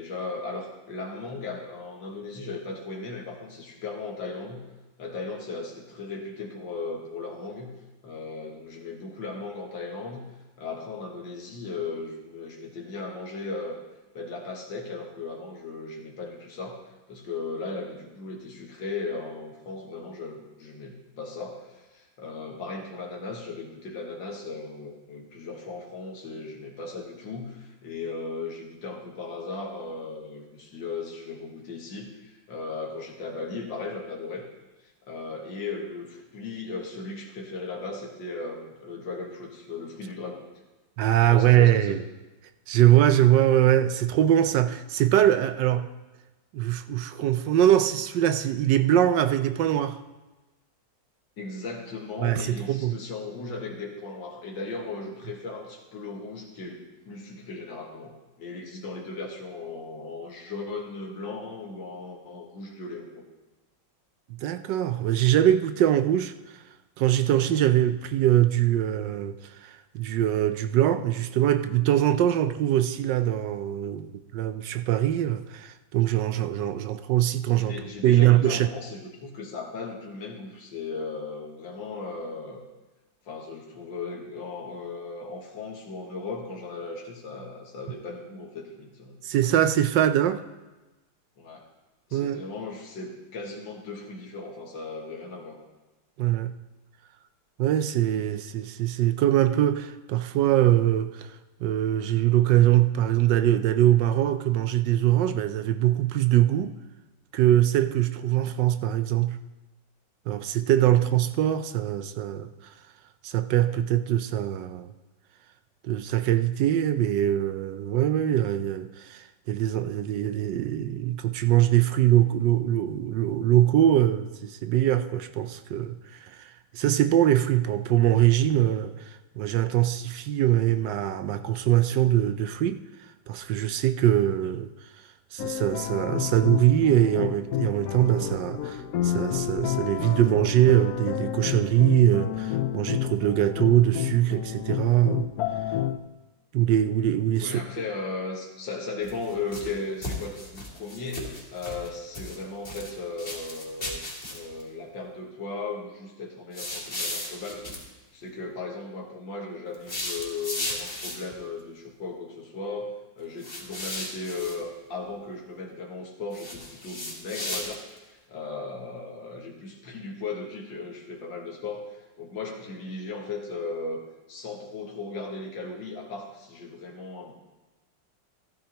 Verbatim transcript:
Déjà, alors la mangue à- en Indonésie, j'avais pas trop aimé, mais par contre, c'est super bon en Thaïlande. La Thaïlande, c'est c'est très réputé pour, euh, pour leur mangue. Euh, donc j'aimais beaucoup la mangue en Thaïlande. Après, en Indonésie, euh, je, je m'étais bien à manger euh, bah, de la pastèque, alors qu'avant, je n'aimais pas du tout ça. Parce que là, elle avait du goût, elle était sucrée. Et en France, vraiment, je n'aimais pas ça. Euh, pareil pour l'ananas, j'avais goûté de l'ananas euh, plusieurs fois en France et je n'aimais pas ça du tout. Et euh, j'ai goûté un peu par hasard, euh, je me suis dit ah, si je vais goûter ici, euh, quand j'étais à Bali, et pareil, j'avais adoré. Euh, et euh, le fruit, euh, celui que je préférais là-bas, c'était euh, le dragon fruit, le, le fruit du dragon. Je sais Ah pas si tu vois ce que c'est. ouais, je vois, je vois, ouais, ouais. C'est trop bon ça. C'est pas le. Alors, je, je confonds. Non, non, c'est celui-là. c'est- Il est blanc avec des points noirs. Ouais, Exactement, et c'est il trop existe bon. aussi en rouge avec des points noirs. Et d'ailleurs, euh, je préfère un petit peu le rouge qui est plus sucré généralement. Et il existe dans les deux versions, en, en jaune blanc ou en, en rouge violet. D'accord. Ouais, j'ai jamais goûté en rouge. Quand j'étais en Chine, j'avais pris euh, du, euh, du, euh, du blanc, justement. Et puis, de temps en temps, j'en trouve aussi là, dans, là sur Paris. euh, Donc, j'en j'en- j'en- j'en prends aussi quand j'en J'ai trouve. j'ai Mais il est déjà un peu goûté en cher. France et je trouve que ça n'a pas du tout le même goût. C'est euh, vraiment. euh, Enfin, ça, je trouve euh, en, euh, en France ou en Europe, quand j'en avais acheté, ça ça avait pas de goût en fait, limite. C'est ça, c'est fade, hein? Ouais. C'est Ouais, vraiment, c'est quasiment deux fruits différents. Enfin, ça n'avait rien à voir. ouais. Ouais, c'est c'est- c'est- c'est comme un peu, parfois, euh, euh, j'ai eu l'occasion, par exemple, d'aller d'aller au Maroc, manger des oranges, ben, elles avaient beaucoup plus de goût que celles que je trouve en France, par exemple. Alors, c'était dans le transport, ça, ça, ça perd peut-être de sa, de sa qualité, mais euh, ouais, ouais, il y a, il y a- il y a des, il y a des- il y a des- quand tu manges des fruits locaux, lo- lo- lo- locaux, euh, c'est c'est meilleur, quoi, je pense que. Ça, c'est bon, les fruits. Pour, pour mon régime, euh, moi, j'intensifie euh, ma, ma consommation de, de fruits parce que je sais que ça, ça, ça- ça nourrit et en même, et en même temps, ben, ça, ça, ça, ça m'évite de manger euh, des, des cochonneries, euh, manger trop de gâteaux, de sucre, et cetera. Ou les, ou les, ou les Oui, so- après, euh, ça, ça dépend euh, quel- c'est quoi le premier. Euh, c'est vraiment en fait euh, euh, la perte de poids ou juste être en meilleure santé de manière globale. C'est que par exemple, moi, pour moi, je- j'avais eu euh, vraiment de problème euh, de surpoids ou quoi que ce soit. Euh, j'ai toujours même été, euh, avant que je me mette vraiment au sport, j'étais plutôt maigre, on va dire. Euh, j'ai plus pris du poids depuis que je fais pas mal de sport. Donc moi, je privilégie en fait, euh, sans trop trop regarder les calories, à part si j'ai vraiment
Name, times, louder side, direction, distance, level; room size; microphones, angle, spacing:
voice 1, 0.0-4.7 5.0-7.8 8.0-10.3 10.6-13.8 14.1-16.8 17.1-34.5 34.8-40.4 41.3-42.0 51.4-58.1 58.4-63.2 77.5-82.6 83.3-89.2 91.4-91.6 92.1-95.6 110.9-111.0 147.4-151.3 151.5-154.0 154.3-157.7 158.1-174.0 174.3-177.3, left 3 dB, 85° left, 2.1 m, -37 dB
voice 2, 41.0-42.0 42.7-45.9 46.5-50.0 52.2-53.0 64.3-66.3 67.0-69.4 69.6-77.8 78.0-78.7 89.2-90.4 92.1-92.4 96.2-96.5 97.6-101.3 101.6-106.7 107.3-109.4 110.3-112.5 113.2-114.9 115.8-129.1 129.4-132.8 133.3-134.7 135.3-145.3 146.5-147.6, right 12 dB, 75° right, 1.2 m, -22 dB
sound 1, 135.4-146.0, left 11 dB, 70° left, 0.9 m, -30 dB
sound 2, 149.0-149.7 150.0-151.9 152.1-152.9 153.2-154.6 156.5-157.8 159.7-161.3 163.4-164.5 166.3-168.0, left 2 dB, 35° left, 3.2 m, -35 dB
15.0 x 13.0 x 2.9 m
omnidirectional pair, 2.0 m